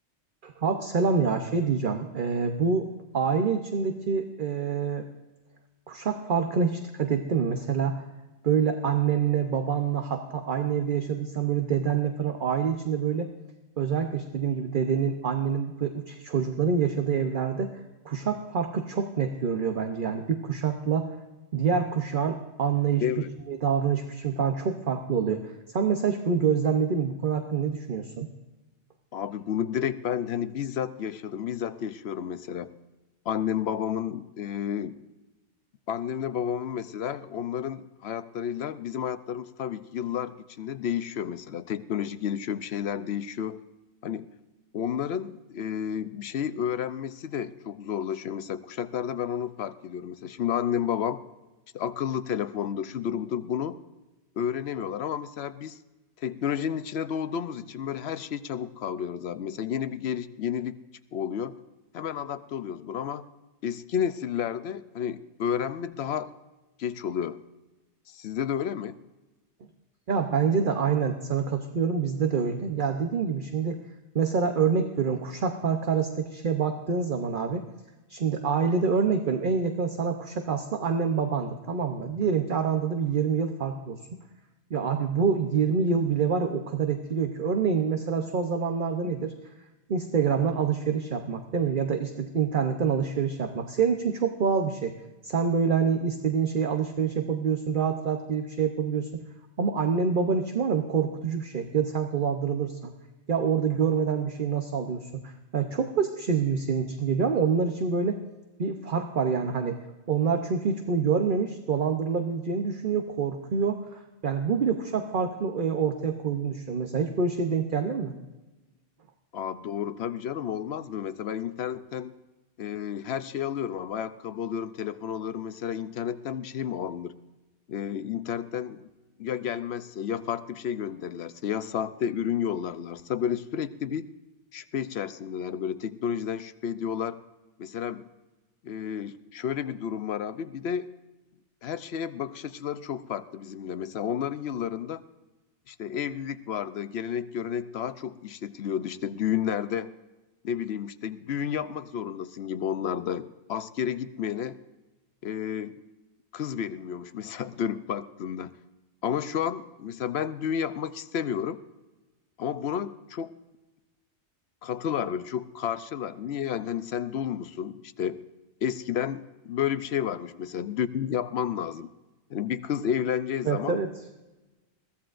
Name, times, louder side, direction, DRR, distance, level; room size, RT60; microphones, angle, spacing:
voice 1, 0.4-2.9 3.1-5.1 5.9-8.1 8.4-13.3 13.8-17.8 18.0-21.1 21.5-23.0 23.5-28.3 70.1-73.8 74.1-77.6 78.1-84.0 84.7-89.3 89.9-94.9 95.2-99.2 99.6-102.9 103.3-108.2 108.6-109.8 110.1-118.1 173.4-173.9, right 6 dB, 50° right, 5 dB, 1.0 m, -26 dB
voice 2, 23.0-23.3 29.1-32.7 33.3-35.0 35.9-43.6 44.0-44.3 44.7-51.2 51.7-53.8 54.4-55.8 56.2-60.7 61.1-61.5 61.9-63.2 63.6-66.3 66.8-67.4 68.1-69.0 89.0-89.3 119.3-122.1 122.6-127.1 127.7-128.9 129.2-134.1 134.5-137.2 137.6-138.0 138.6-140.9 141.6-145.0 145.7-149.9 150.4-154.6 155.2-155.8 156.3-158.5 159.0-161.6 162.4-163.3 164.6-168.2 168.6-171.9 172.3-173.8, left 9 dB, 70° left, 13 dB, 0.9 m, -31 dB
21.5 x 15.5 x 2.5 m, 1.1 s
omnidirectional pair, 1.2 m